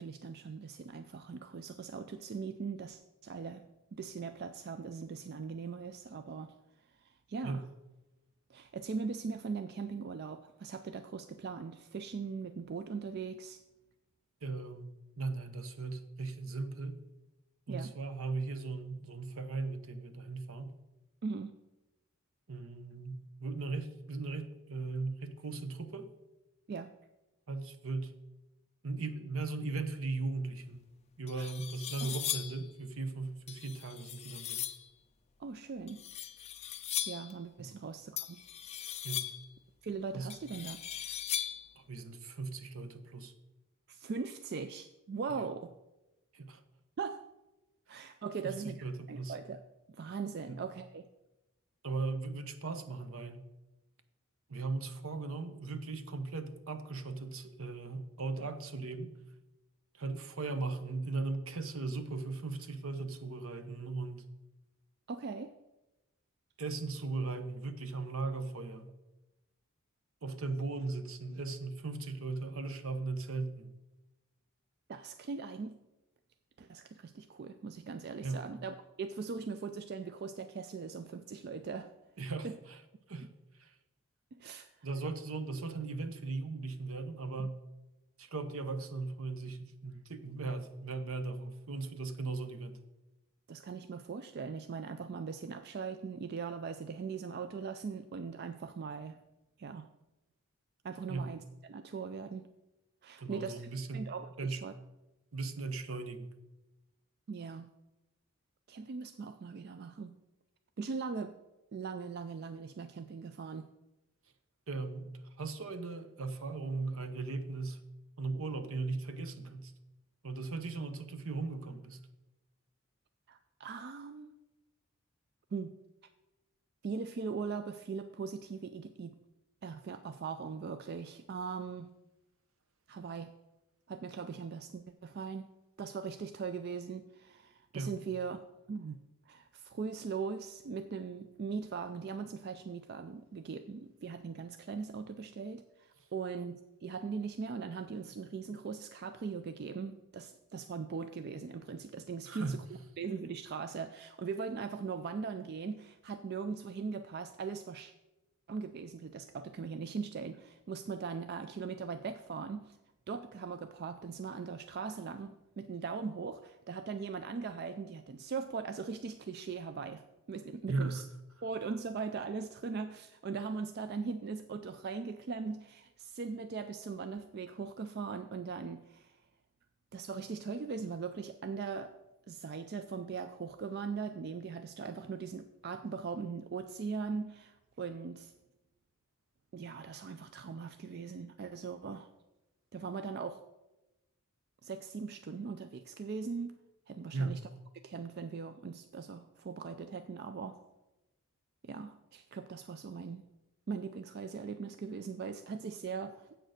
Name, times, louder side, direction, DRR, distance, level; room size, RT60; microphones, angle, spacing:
voice 1, 0.0-3.6 3.9-6.5 7.0-7.6 8.5-13.6 17.7-17.9 21.2-21.5 26.7-26.9 31.4-31.5 32.0-32.1 35.4-36.0 37.1-38.4 38.9-39.0 39.8-40.8 43.9-45.7 47.0-47.3 47.9-51.1 65.1-65.5 74.9-75.8 76.6-81.9 82.2-82.6 84.3-84.9 87.4-87.5 93.5-99.2 99.6-99.9 100.8-102.5 103.0-104.7 107.3-107.7 108.7-110.1 110.8-111.4 111.7-113.7 123.3-124.3 125.5-125.7 126.8-129.1 129.6-131.9 132.9-133.3 133.9-135.4 135.8-139.0 139.3-152.6 153.0-157.9 158.5-162.8 163.1-170.0 170.3-171.0 171.4-179.2 179.9-181.9 182.3-188.3 189.5-192.1 192.7-193.4 194.6-196.6 196.9-197.4 197.8-200.6 201.6-203.2 203.7-206.3, right 5 dB, 50° right, 10 dB, 0.3 m, -40 dB
voice 2, 14.4-17.0 17.7-20.7 22.5-26.1 27.5-28.1 28.8-30.8 31.2-34.7 37.6-37.8 39.0-39.3 40.1-40.3 41.8-43.3 45.4-45.5 46.3-46.6 48.4-49.3 50.5-50.6 51.8-53.5 54.5-59.1 59.9-64.2 66.6-68.9 70.2-73.8 78.2-78.4 82.2-82.8 83.1-83.3 83.6-83.7 84.8-87.6 88.2-92.8 101.1-101.3 103.2-104.1 104.4-104.6 105.3-106.3 114.7-115.1 115.4-117.8 118.2-119.7 120.2-122.0 137.7-137.9 152.3-152.6 170.7-171.0 197.1-197.5, right 3 dB, 70° right, 9 dB, 0.8 m, -38 dB
sound 1, 30.8-30.9 31.3-32.7 33.5-34.9 35.9-37.3 38.2-39.5 40.3-41.7, left 11 dB, 30° left, 0.5 m, -39 dB
7.9 x 6.4 x 6.4 m, 1.0 s
head